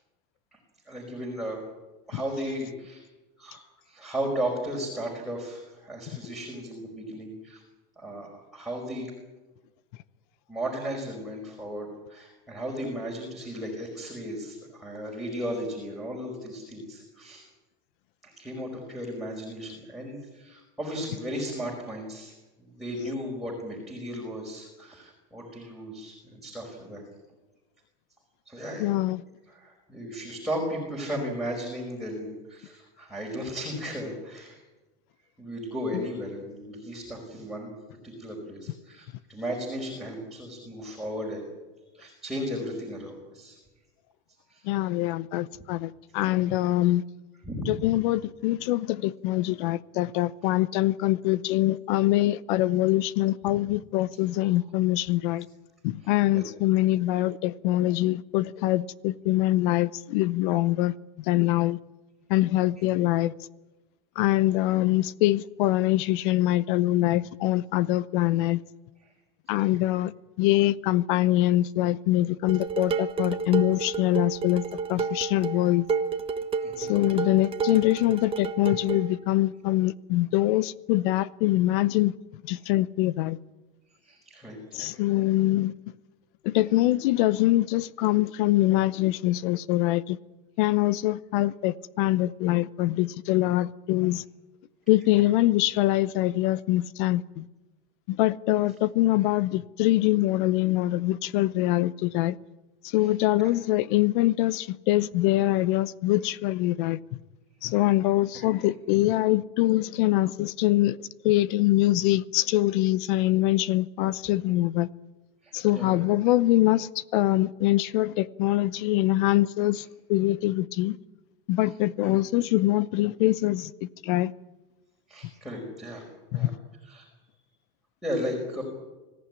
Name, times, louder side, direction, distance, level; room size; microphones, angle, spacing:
voice 1, 0.8-1.6 2.1-3.1 3.4-7.6 8.0-9.1 10.5-17.5 18.2-27.0 28.4-28.9 29.5-34.6 35.4-37.7 38.0-41.5 41.9-43.6 44.5-44.7 47.4-47.9 54.4-54.5 56.3-56.4 62.8-62.9 69.6-69.7 76.6-76.9 84.0-85.0 103.4-103.5 108.3-108.5 115.4-116.0 122.0-122.1 125.1-126.0 126.3-126.5 126.9-127.1 128.0-128.6, equal, ahead, 5.0 m, -35 dB
voice 2, 28.8-29.2 44.6-47.0 47.7-55.5 55.8-61.8 62.3-63.3 64.2-68.6 69.5-70.1 70.4-74.6 74.9-75.9 76.8-83.4 84.7-85.7 86.4-90.2 90.6-94.2 94.9-97.5 98.1-102.4 102.8-107.0 107.6-114.9 115.5-121.0 121.5-124.3 126.3-126.5, left 16 dB, 60° left, 0.8 m, -24 dB
Dishes pots and pans, 72.5-79.1, right 5 dB, 20° right, 1.4 m, -30 dB
25.5 x 14.5 x 9.8 m
supercardioid pair, 145°, 29 cm